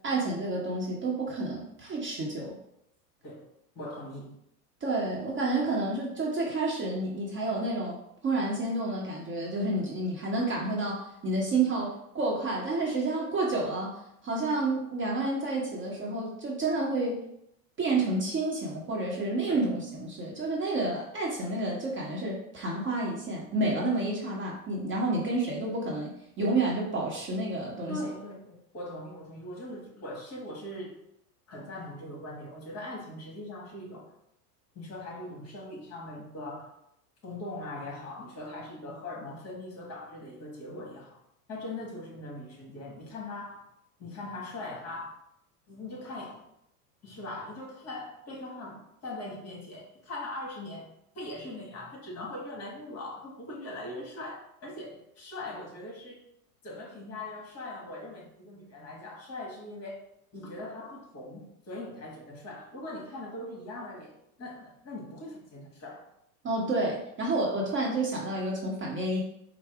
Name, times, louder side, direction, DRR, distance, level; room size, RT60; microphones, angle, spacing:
voice 1, 0.0-2.5 4.8-8.0 8.2-17.2 17.8-26.1 26.4-28.0 66.4-69.2, right 2 dB, 25° right, -3 dB, 0.8 m, -30 dB
voice 2, 3.7-4.4 19.5-19.7 26.4-26.6 27.9-31.0 31.5-34.1 34.7-36.7 37.2-41.2 41.5-43.7 44.0-45.2 45.7-46.5 47.0-50.9 51.1-56.2 56.6-60.0 60.3-64.1 64.4-66.0, left 1 dB, 30° left, -1 dB, 1.3 m, -41 dB
4.5 x 2.0 x 4.6 m, 0.77 s
hypercardioid pair, 105°, 48 cm